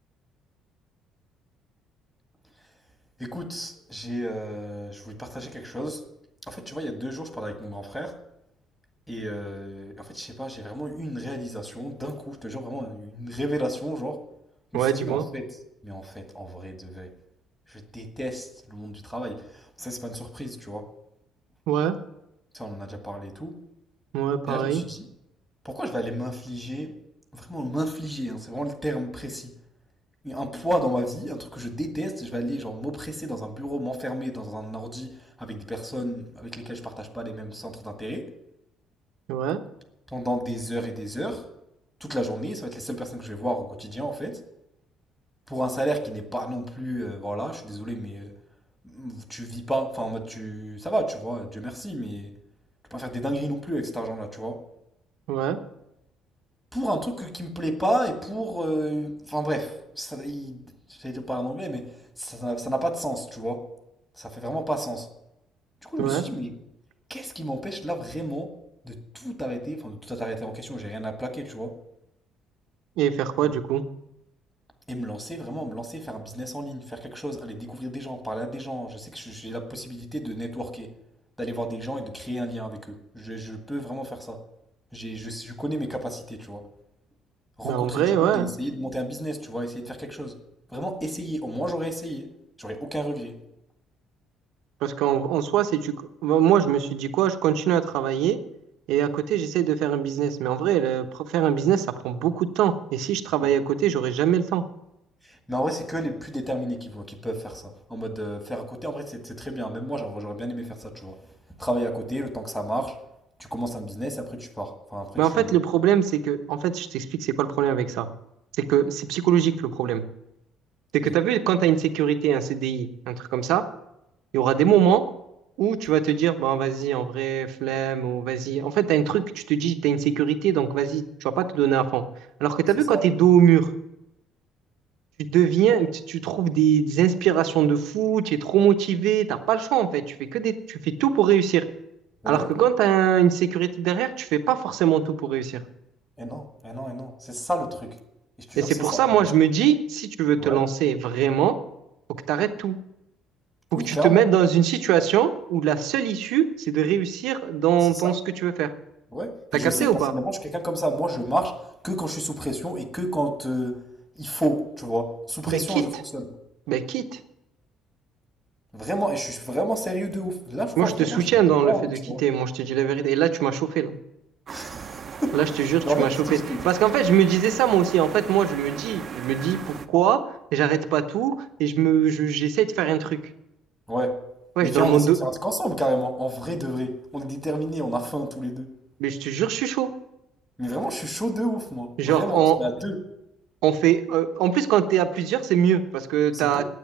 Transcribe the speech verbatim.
Écoute, j'ai, euh, je voulais te partager quelque chose. En fait, tu vois, il y a deux jours, je parlais avec mon grand frère et euh, en fait, je sais pas, j'ai vraiment eu une réalisation d'un coup, je te jure vraiment une révélation, genre. Je me Ouais, suis dit, mais en dis-moi. fait, mais en fait, en vrai, de vrai, je déteste le monde du travail. Ça, c'est pas une surprise, tu vois. Ouais, Ça, on en a déjà parlé et tout. ouais, Et là, je me suis pareil. dit, pourquoi je vais aller m'infliger, vraiment m'infliger, hein, c'est vraiment le terme précis, un poids dans ma vie, un truc que je déteste, je vais aller genre m'oppresser dans un bureau, m'enfermer dans un ordi avec des personnes avec lesquelles je partage pas les mêmes centres d'intérêt Ouais, pendant des heures et des heures, toute la journée, ça va être les seules personnes que je vais voir au quotidien en fait, pour un salaire qui n'est pas non plus, euh, voilà, je suis désolé, mais euh, tu vis pas, enfin en mode tu, ça va, tu vois, Dieu merci, mais tu peux pas faire des dingueries non plus avec cet argent-là, tu vois. ouais. Pour un truc qui me plaît pas et pour, euh, enfin bref, ça, il- j'allais te parler en anglais, mais ça n'a ça n'a pas de sens, tu vois. Ça fait vraiment pas sens. Du coup, je me suis Ouais. dit, mais qu'est-ce qui m'empêche là vraiment de tout arrêter, enfin de tout arrêter en question, j'ai rien à plaquer, tu vois, Et faire quoi du coup? et me lancer vraiment, me lancer, faire un business en ligne, faire quelque chose, aller découvrir des gens, parler à des gens. Je sais que j'ai la possibilité de networker, d'aller voir des gens et de créer un lien avec eux. Je, je peux vraiment faire ça. J'ai, je, je connais mes capacités, tu vois. Bah, en Rencontrer des vrai, gens et ouais. essayer de monter un business, tu vois, essayer de faire quelque chose. Vraiment essayer. Au moins, j'aurais essayé. J'aurais aucun regret. Parce qu'en en soi, si tu... Bon, moi, je me suis dit quoi? Je continue à travailler et à côté, j'essaye de faire un business. Mais en vrai, le- pour faire un business, ça prend beaucoup de temps. Et si je travaille à côté, j'aurai jamais le temps. Mais en vrai, c'est que les plus déterminés qui, vont- qui peuvent faire ça. En mode euh, faire à côté, en vrai, c'est c'est très bien. Même moi, j'aurais j'aurais bien aimé faire ça, tu vois. Travailler à côté, le temps que ça marche, tu commences un business et après tu pars. Enfin, après Mais en fait, tu. le problème, c'est que... En fait, je t'explique c'est quoi le problème avec ça. C'est que c'est psychologique le problème. C'est que tu as vu, quand tu as une sécurité, un C D I, un truc comme ça, il y aura des moments où tu vas te dire, bon, vas-y, en vrai, flemme, ou vas-y. En fait, tu as un truc, tu te dis, tu as une sécurité, donc vas-y, tu vas pas te donner à fond. Alors que tu as C'est vu, quand tu es ça. dos au mur, tu deviens, tu, tu trouves des, des inspirations de fou, tu es trop motivé, t'as pas le choix, en fait. Tu fais que des, tu fais tout pour réussir. Alors que Ouais. quand tu as une sécurité derrière, tu fais pas forcément tout pour réussir. Et non, et non, et non. C'est ça le truc. Et je te Et jure, c'est c'est pour ça. ça, moi, je me dis, si tu veux te Ouais. lancer vraiment, faut que tu arrêtes tout. Faut que Oui, tu te mettes clairement. dans une situation où la seule issue, c'est de réussir dans, C'est dans ce ça. que tu veux faire. Ouais. Et T'as je capté sais, ou personnellement, je pas? suis quelqu'un comme ça. Moi, je marche que quand je suis sous pression et que quand euh, il faut, tu vois. Sous Ben pression, je quitte. fonctionne. Ben quitte. Vraiment, et je suis vraiment sérieux de ouf. Là, je Moi, crois je te vraiment, je suis soutiens dans le fait dedans, de tu vois. quitter. Moi, je te dis la vérité. Et là, tu m'as chauffé, là. Là, je te jure, tu Non, mais m'as je chauffé. t'explique. Parce qu'en fait, je me disais ça moi aussi. En fait, moi, je me dis, je me dis pourquoi j'arrête pas tout et je me, je- j'essaie de faire un truc. Ouais. Ouais, Mais je viens, donne on mon essaie de faire un dos. truc ensemble, carrément. En vrai de vrai. On est déterminés, on a faim tous les deux. Mais je te jure, je suis chaud. Mais vraiment, je suis chaud de ouf, moi. Genre, Vraiment, on se met à on, deux. on fait. Euh, en plus, quand t'es à plusieurs, c'est mieux parce que C'est t'as, clair.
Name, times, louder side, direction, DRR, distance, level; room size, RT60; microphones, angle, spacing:
voice 1, 3.2-6.0 6.5-8.1 9.1-14.2 14.7-15.5 15.8-17.1 17.7-19.4 19.8-20.9 22.5-23.5 24.5-25.0 25.6-26.9 27.3-29.5 30.2-38.3 40.1-41.4 42.0-44.4 45.5-48.3 48.9-52.3 52.9-54.6 56.7-60.6 60.9-61.8 62.2-63.7 64.2-65.1 65.8-66.5 67.1-68.5 68.8-71.7 74.9-80.9 81.4-84.4 84.9-86.6 87.6-90.3 90.7-92.3 92.6-93.3 105.5-111.2 111.6-113.0 113.4-115.5 121.0-121.1 132.9-133.0 142.2-142.5 146.2-147.9 148.5-148.9 150.4-150.6 153.7-154.3 157.9-158.1 159.1-161.6 161.8-163.7 164.2-166.3 168.7-171.3 171.6-172.2 174.5-176.6 183.9-184.2 184.6-188.7 190.6-193.0 196.3-196.7, right 1 dB, 5° left, 5 dB, 1.7 m, -31 dB
voice 2, 14.7-15.3 21.7-21.9 24.1-24.8 39.3-39.6 55.3-55.6 66.0-66.2 73.0-73.8 87.6-88.5 94.8-95.9 96.2-98.4 98.9-104.6 115.2-118.1 118.6-120.0 120.9-123.7 124.3-125.0 125.6-132.0 132.4-133.7 135.3-141.6 142.3-145.6 148.6-151.5 152.3-152.8 153.7-158.7 159.6-160.1 165.5-165.8 166.7-167.2 170.8-174.0 175.3-176.2 176.6-180.2 180.5-183.2 184.6-185.2 189.0-189.9 192.0-192.6 193.6-196.6, right 10 dB, 90° right, 7 dB, 1.0 m, -22 dB
sound 1, 174.5-179.9, right 6 dB, 35° right, 0.7 m, -37 dB
9.4 x 8.2 x 9.4 m, 0.85 s
cardioid pair, 155°, 0 cm